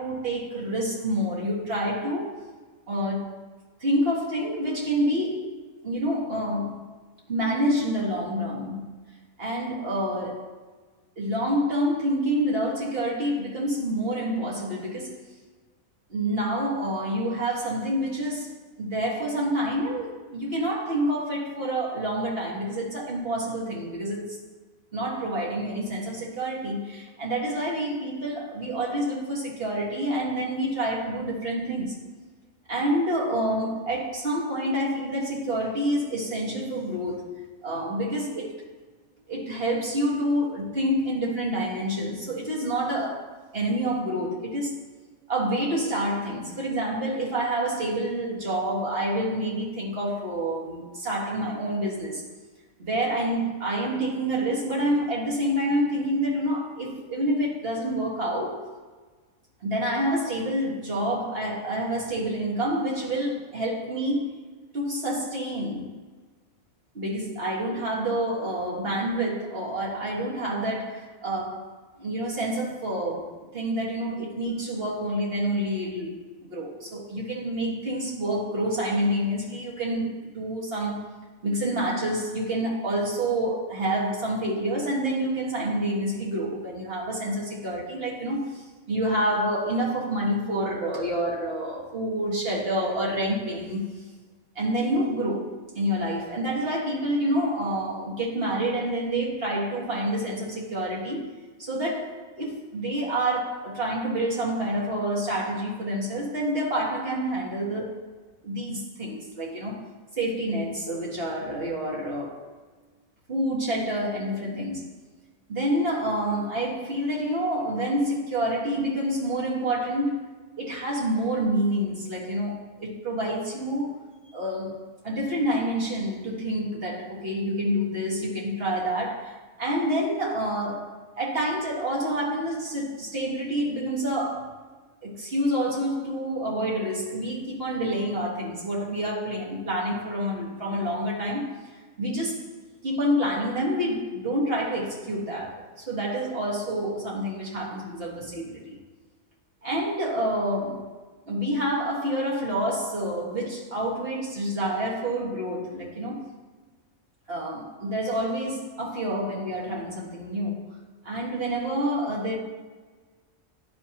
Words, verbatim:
to take risk more. You try to uh, think of things which can be, you know, uh, managed in the long run. And uh, long term thinking without security becomes more impossible, because now uh, you have something which is there for some time, and you cannot think of it for a longer time, because it's an impossible thing, because it's not providing you any sense of security. And that is why we people, we always look for security, and then we try to do different things. And um, at some point I feel that security is essential for growth, um, because it it helps you to think in different dimensions. So it is not a enemy of growth, it is a way to start things. For example, if I have a stable job, I will maybe think of um, starting my own business, where i i am taking a risk, but I'm at the same time I'm thinking that, you know, if even if it doesn't work out, then I have a stable job, I, I have a stable income which will help me to sustain, because I don't have the uh, bandwidth, or, or I don't have that uh, you know sense of uh, thing that, you know, it needs to work only, then only it'll grow. So you can make things work, grow simultaneously. You can do some mix and matches. You can also have some failures, and then you can simultaneously grow when you have a sense of security. Like, you know, you have uh, enough of money for uh, your uh, food, shelter, or renting, and then you grow in your life. And that is why people, you know, uh, get married, and then they try to find the sense of security, so that if they are trying to build some kind of a strategy for themselves, then their partner can handle the these things, like, you know, safety nets, uh, which are your uh, food, shelter, and different things. Then um, I feel that, you know, when security becomes more important, it has more meanings. Like, you know, it provides you uh, a different dimension to think that, okay, you can do this, you can try that. And then uh, at times it also happens that st- stability becomes a excuse also to avoid risk. We keep on delaying our things, what we are plan- planning from a, from a longer time. We just keep on planning them. We don't try to execute that. So that is also something which happens because of the stability. And uh, we have a fear of loss, uh, which outweighs desire for growth. Like, you know, um, there's always a fear when we are trying something new. And whenever uh, there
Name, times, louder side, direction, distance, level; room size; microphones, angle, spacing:
voice 1, 0.0-2.4 2.9-3.4 3.8-5.5 5.8-6.8 7.3-8.9 9.4-10.5 11.2-15.1 16.1-18.5 18.8-24.4 24.9-31.9 32.7-37.3 37.6-38.6 39.3-44.7 45.3-52.2 52.8-58.7 59.6-64.3 64.7-65.9 66.9-71.7 72.0-81.1 81.4-93.9 94.5-101.3 101.6-107.9 108.4-109.8 110.2-112.5 113.3-114.9 115.5-120.2 120.6-123.9 124.3-124.8 125.0-134.6 135.0-141.5 142.0-142.4 142.8-148.8 149.6-150.9 151.3-156.3 157.3-160.6 161.0-162.3, right 1 dB, 45° right, 1.8 m, -28 dB
11.5 x 4.5 x 2.9 m
omnidirectional pair, 1.4 m